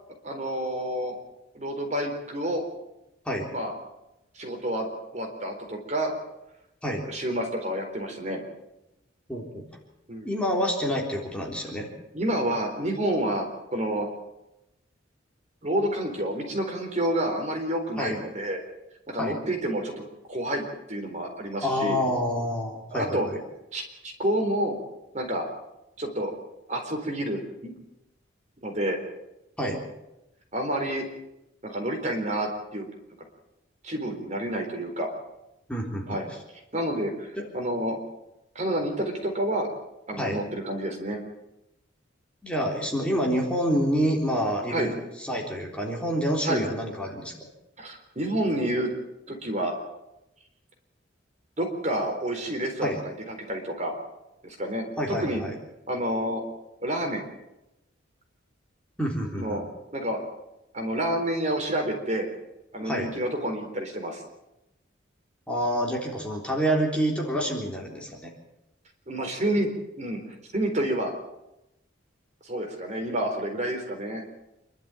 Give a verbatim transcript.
あのロードバイクを、はい、まあ仕事終わった後とか、はい、週末とかはやってましたね。ほうほう、うん、今はしてないということなんですよね。今は日本はこのロード環境、道の環境があまり良くないので、はい、なんか乗っていてもちょっと怖いっていうのもありますし、はい、あと、はい、気候もなんかちょっと暑すぎるので、はい、あんまりなんか乗りたいなっていうなんか気分になれないというか、はい、なのであのカナダに行った時とかはあの、はい、乗ってる感じですね。じゃあその今日本に、まあ、いる際というか、はい、日本での種類は何かあるんですか？日本にいる時はどっか美味しいレストランとかに出かけたりとかですかね。はい、特に、はいはいはい、あのラーメンのなんかあのラーメン屋を調べてあの人気のところに行ったりしてます。はい、ああ、じゃあ結構その食べ歩きとかが趣味になるんですかね。まあ趣味、うん、趣味といえばそうですかね。今はそれぐらいですかね。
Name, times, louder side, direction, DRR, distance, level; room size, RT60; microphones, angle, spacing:
voice 1, 0.2-1.2 1.5-2.6 3.5-3.7 4.3-4.9 5.1-6.1 7.1-8.4 10.1-10.3 12.1-13.5 13.7-14.1 15.6-18.6 19.1-20.0 20.3-20.6 20.9-22.0 22.9-23.3 23.7-24.8 25.1-25.5 26.0-26.3 26.7-27.7 28.6-29.0 30.5-31.0 31.6-32.9 33.8-35.1 36.1-36.3 36.7-38.0 38.5-39.7 40.1-41.2 44.7-44.9 46.4-46.6 47.8-48.9 49.3-49.7 51.6-53.1 53.5-53.9 54.4-55.4 55.9-56.4 56.8-57.3 59.3-59.6 59.9-60.2 60.7-62.3 62.7-64.2 69.1-69.7 70.0-70.2 70.5-71.1 72.4-74.2, right 1 dB, 35° right, 3 dB, 4.0 m, -29 dB
voice 2, 9.3-9.7 10.3-11.9 18.0-18.2 19.2-19.4 21.6-23.4 29.6-29.8 35.7-36.4 37.4-37.5 40.2-40.4 42.4-47.5 52.8-53.0 55.0-55.5 59.0-59.7 62.8-63.1 65.5-68.3, equal, 5° left, -1 dB, 3.7 m, -28 dB
27.0 x 12.5 x 9.1 m, 0.91 s
head